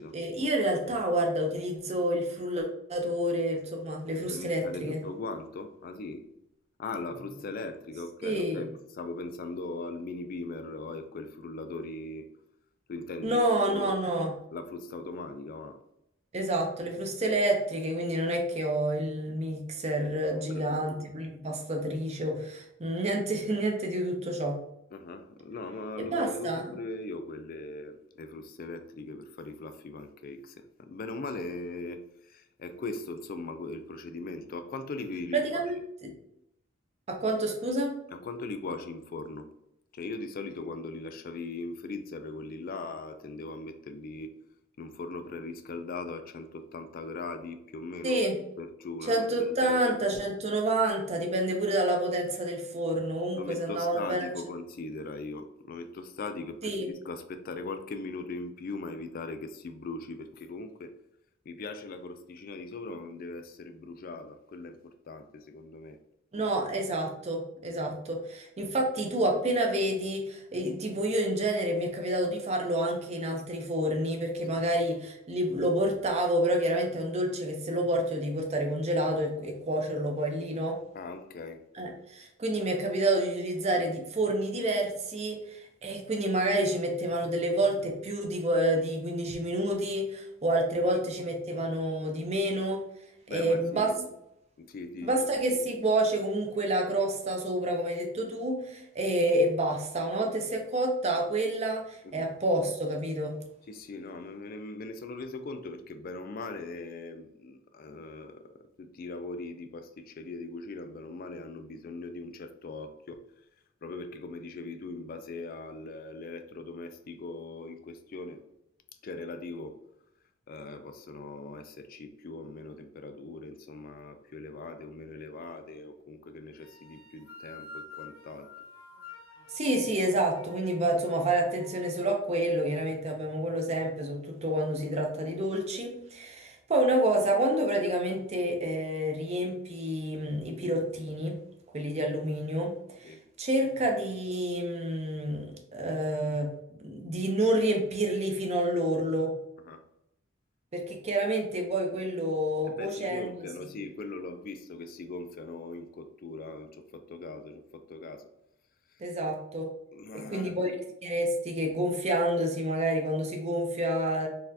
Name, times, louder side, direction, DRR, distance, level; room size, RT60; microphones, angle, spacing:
voice 1, 0.1-5.0 8.2-8.7 13.2-14.3 16.3-24.6 26.0-26.6 35.3-35.8 36.0-36.1 37.1-37.9 48.0-48.3 49.1-54.3 56.6-56.9 66.3-80.8 81.8-92.8 93.3-93.9 95.0-103.3 129.5-141.4 141.7-146.5 146.8-149.3 150.7-153.3 159.0-159.7 160.1-160.7 161.0-164.3, right 1 dB, 30° right, 2 dB, 0.5 m, -29 dB
voice 2, 4.3-6.2 6.8-12.3 12.9-14.0 14.5-15.8 20.3-21.0 24.9-35.6 38.1-39.5 39.9-44.4 44.8-48.3 48.6-49.9 53.3-60.9 61.5-66.0 66.4-66.5 80.9-81.6 90.8-91.0 93.3-94.1 94.6-95.6 102.0-102.3 103.7-108.4 108.8-113.2 113.8-118.4 119.0-119.8 120.5-128.5 141.9-142.1 143.0-143.2 149.7-149.8 152.7-158.3 158.9-159.0 159.9-160.7, left 3 dB, 45° left, 8 dB, 0.3 m, -40 dB
sound 1, 126.6-131.9, left 3 dB, 80° left, 0.9 m, -49 dB
4.0 x 2.4 x 2.7 m, 0.81 s
head